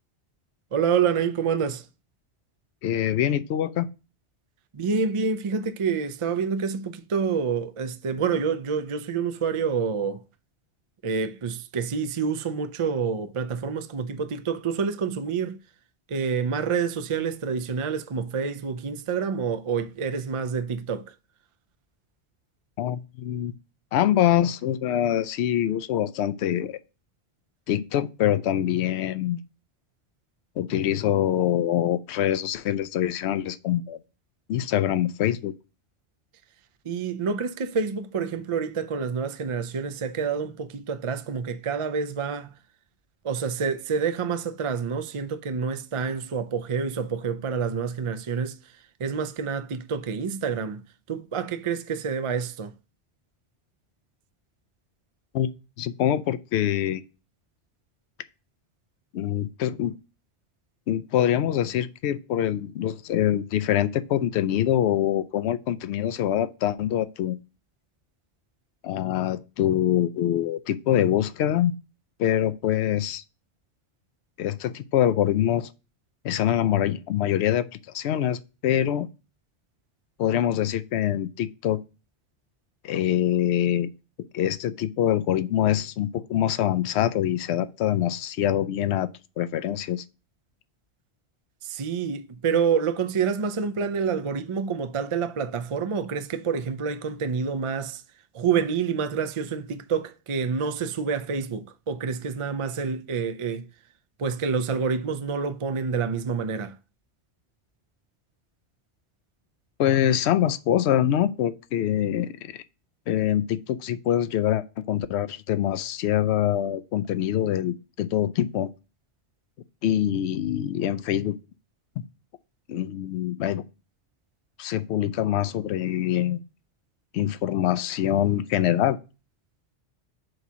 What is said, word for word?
Hola, hola, Nain, ¿cómo andas? Eh, bien, ¿y tú acá? Bien, bien, fíjate que estaba viendo que hace poquito, este, bueno, yo, yo, yo soy un usuario, eh, pues que sí, sí uso mucho plataformas como tipo TikTok. ¿Tú sueles consumir eh, más redes sociales tradicionales como Facebook, Instagram o, o eres más de TikTok? Ah, mm, ambas, o sea, sí uso bastante TikTok, pero también utilizo redes sociales tradicionales como Instagram o Facebook. ¿Y no crees que Facebook, por ejemplo, ahorita con las nuevas generaciones se ha quedado un poquito atrás, como que cada vez va... O sea, se, se deja más atrás, ¿no? Siento que no está en su apogeo y su apogeo para las nuevas generaciones es más que nada TikTok e Instagram. ¿Tú a qué crees que se deba esto? Mm, Supongo porque mm, pues, mm, podríamos decir que por el, los- el diferente contenido o cómo el contenido se va adaptando a tu a tu tipo de búsqueda, pero pues este tipo de algoritmos están en la mara- mayoría de aplicaciones, pero podríamos decir que en TikTok eh, este tipo de algoritmo es un poco más avanzado y se adapta demasiado bien a tus preferencias. Sí, pero ¿lo consideras más en un plan el algoritmo como tal de la plataforma o crees que, por ejemplo, hay contenido más juvenil y más gracioso en TikTok que no se sube a Facebook? ¿O crees que es nada más el, eh, eh, pues que los algoritmos no lo ponen de la misma manera? Pues ambas cosas, ¿no? Porque en TikTok sí puedes llegar a encontrar demasiado contenido de, de todo tipo. Y en Facebook mm, hay- se publica más sobre información general.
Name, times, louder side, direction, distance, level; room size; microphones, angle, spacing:
voice 1, 0.7-1.8 4.7-10.2 11.0-15.6 16.1-21.1 36.9-42.5 43.2-48.6 49.0-50.8 51.1-52.7 91.6-98.0 98.3-103.7 104.2-106.7, right 6 dB, 45° right, 0.4 m, -27 dB
voice 2, 2.8-3.9 22.8-23.5 23.9-26.8 27.7-29.4 30.6-34.0 34.5-35.5 55.3-55.5 55.8-57.0 59.1-59.9 60.9-67.4 68.8-71.7 72.2-73.2 74.4-75.7 76.2-77.7 77.9-79.1 80.2-81.8 82.8-83.9 84.3-89.1 89.4-90.0 109.8-112.5 113.1-118.7 119.8-121.4 122.0-122.1 122.7-123.6 124.6-126.4 127.1-129.0, left 11 dB, 70° left, 0.8 m, -24 dB
7.7 x 2.8 x 6.1 m
omnidirectional pair, 1.2 m